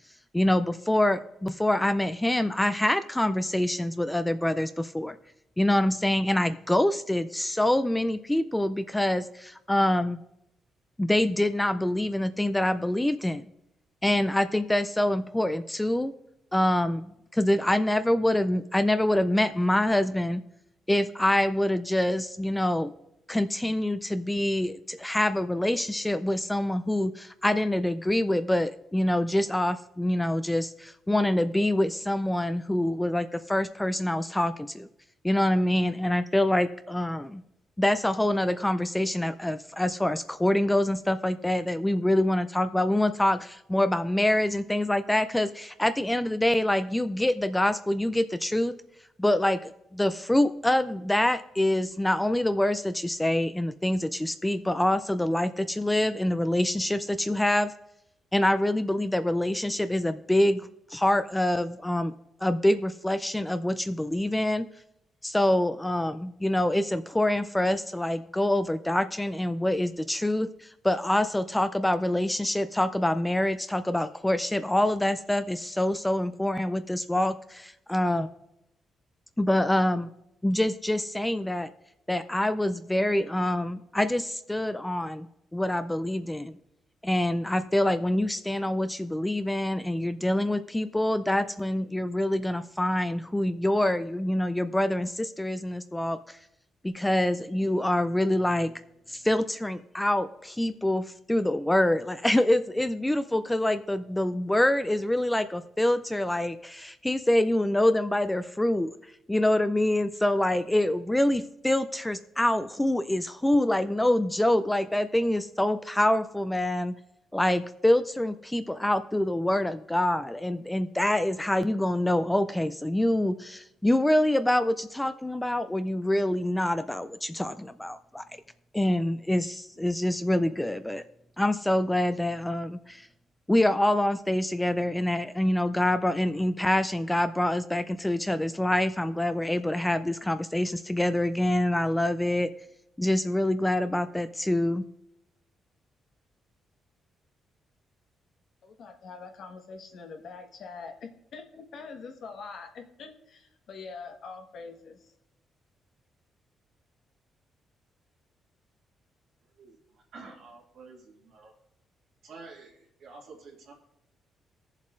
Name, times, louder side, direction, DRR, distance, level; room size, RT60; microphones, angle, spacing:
voice 1, 0.3-5.2 5.6-10.2 11.0-13.4 14.0-16.1 16.5-20.4 20.9-22.9 23.3-34.9 35.2-37.4 37.8-48.7 49.2-57.7 58.3-60.6 60.9-62.1 62.4-64.7 65.2-78.3 79.4-80.1 80.4-81.7 82.1-85.3 85.5-86.5 87.0-96.4 96.8-98.7 99.1-108.9 109.3-117.0 117.3-128.2 128.7-131.0 131.4-133.1 133.5-142.5 143.0-144.8, left 1 dB, 10° left, 11 dB, 0.4 m, -26 dB
voice 2, 148.6-155.1, left 4 dB, 70° left, 4 dB, 1.3 m, -44 dB
voice 3, 159.6-161.5 162.2-163.7, right 3 dB, 75° right, -2 dB, 2.2 m, -49 dB
19.0 x 7.3 x 2.5 m, 0.83 s
cardioid pair, 100°, 0 cm